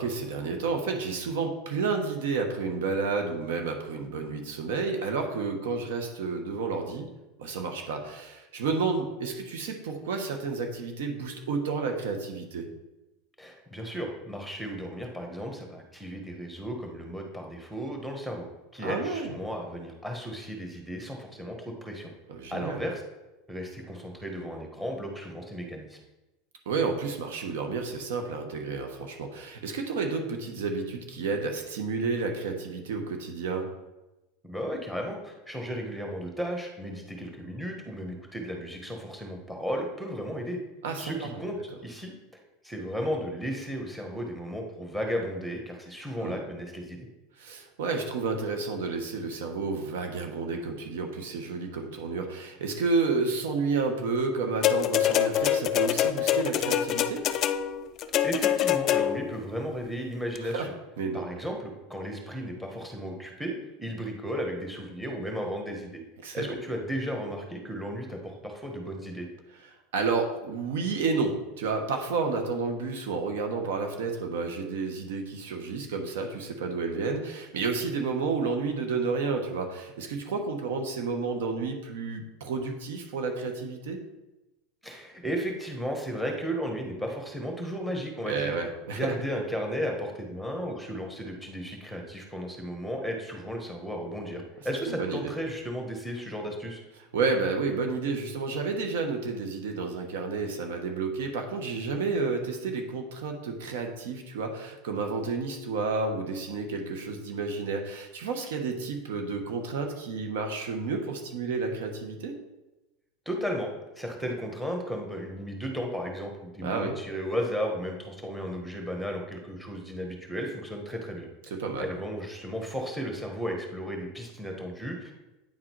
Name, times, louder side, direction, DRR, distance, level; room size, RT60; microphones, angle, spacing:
voice 1, 0.0-7.1 7.4-12.7 18.8-19.3 22.3-22.8 26.7-33.7 40.8-41.4 46.2-46.4 47.4-57.2 60.4-60.7 61.0-61.3 66.2-66.5 69.9-84.0 88.2-89.1 94.9-95.3 97.1-112.4 116.6-116.9 121.5-121.9, right 4 dB, 80° right, 4 dB, 1.2 m, -31 dB
voice 2, 13.4-18.5 18.7-22.1 22.5-23.0 23.5-26.0 34.4-40.6 41.0-41.6 41.8-42.1 42.6-47.0 58.2-60.6 61.1-66.0 66.3-69.3 84.8-88.5 88.9-96.8 113.2-113.7 114.0-121.3 121.8-125.1, equal, ahead, 2 dB, 1.4 m, -34 dB
sound 1, 54.6-59.4 60.4-60.5, left 10 dB, 40° left, 0.4 m, -25 dB
9.0 x 3.8 x 4.7 m, 1.0 s
supercardioid pair, 115°, 0 cm